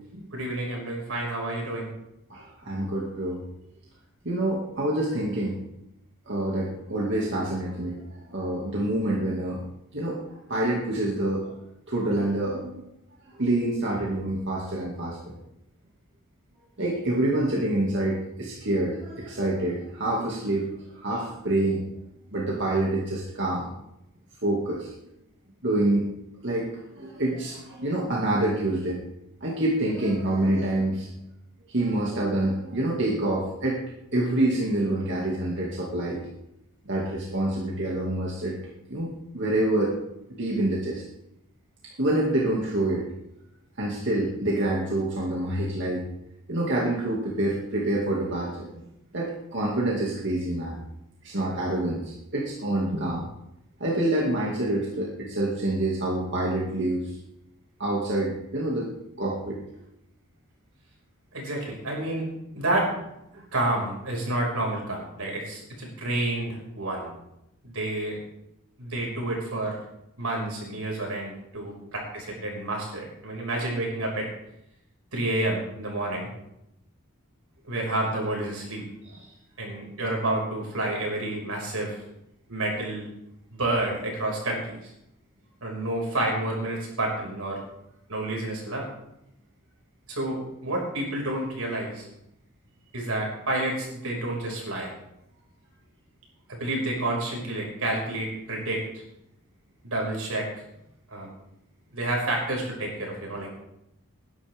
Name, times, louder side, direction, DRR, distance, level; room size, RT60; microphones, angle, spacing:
voice 1, 0.3-1.9 13.9-14.0 61.3-62.3 62.5-62.9 63.5-67.1 67.6-68.2 68.8-69.8 70.2-74.3 75.1-76.3 77.6-78.8 79.6-82.0 82.5-83.1 83.5-84.9 85.6-87.6 88.1-88.9 90.1-92.1 92.9-94.9 96.5-99.0 99.8-100.6 101.1-101.3 101.9-103.5, right 1 dB, 90° right, -1 dB, 5.8 m, -29 dB
voice 2, 2.3-3.4 4.2-5.6 6.3-9.6 9.9-11.5 11.9-12.8 13.3-15.3 16.8-20.7 21.0-21.8 22.3-23.6 24.4-24.9 25.6-26.1 26.4-26.7 27.0-29.0 29.4-31.1 31.7-33.8 34.1-36.2 36.9-38.6 38.9-39.9 40.3-41.0 42.0-43.1 43.8-46.1 46.5-48.7 49.1-50.8 51.2-53.2 53.8-57.1 57.8-58.9 59.2-59.6 63.3-63.4, right 1 dB, 55° right, -4 dB, 2.3 m, -27 dB
20.5 x 11.0 x 3.7 m, 0.85 s
head